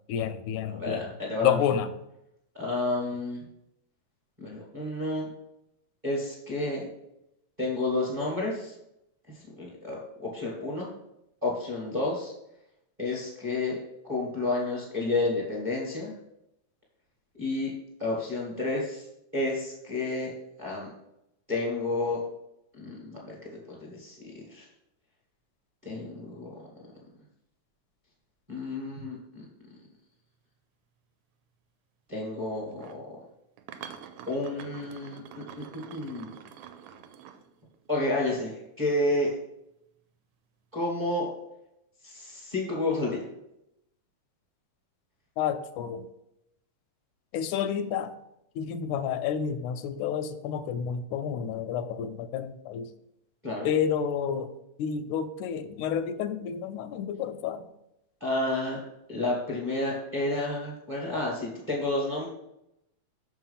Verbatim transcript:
Bien, bien. Espera, ahí te va. Dos uno. Am, número uno es que tengo dos nombres. Es mi ah, opción uno. Opción dos es que cumplo años el día de la independencia. Y opción tres es que am, tengo... mm, a ver, ¿qué te puedo decir? Tengo... mm, mm, tengo un... mm, mm, mm. Ok, ah, ya sé. Que como cinco huevos al día. Cacho. Eso ahorita, y para el gimnasio y todo eso es como que muy común, la verdad, por lo menos acá en el país. Claro. Pero digo que, ¿me repitas nuevamente, por favor? Ah, la primera era... ¿cuál era? Ah, sí, tengo dos nombres.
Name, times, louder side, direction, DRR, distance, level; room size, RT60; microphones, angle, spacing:
voice 1, 0.1-1.0 1.4-1.9 45.4-46.1 47.3-48.2 48.6-52.9 53.6-54.5 54.8-57.7, left 8 dB, 90° left, 11 dB, 2.0 m, -30 dB
voice 2, 0.8-1.6 2.5-3.5 4.4-5.3 6.0-6.9 7.6-8.7 9.5-10.9 11.4-12.3 13.0-13.8 14.1-16.1 17.3-17.7 18.0-19.0 19.3-20.3 20.6-20.9 21.5-22.2 22.7-23.4 23.7-24.2 24.5-24.7 25.8-26.5 28.5-29.4 32.1-33.1 34.3-35.6 35.9-36.3 37.9-39.3 40.7-41.3 42.0-43.2 53.4-53.7 58.2-58.8 59.1-62.3, left 2 dB, 25° right, -3 dB, 1.0 m, -30 dB
sound 1, 32.7-33.0 33.6-37.9 40.9-41.2, right 9 dB, 80° right, 1.8 m, -46 dB
6.1 x 4.5 x 5.6 m, 0.85 s
omnidirectional pair, 3.4 m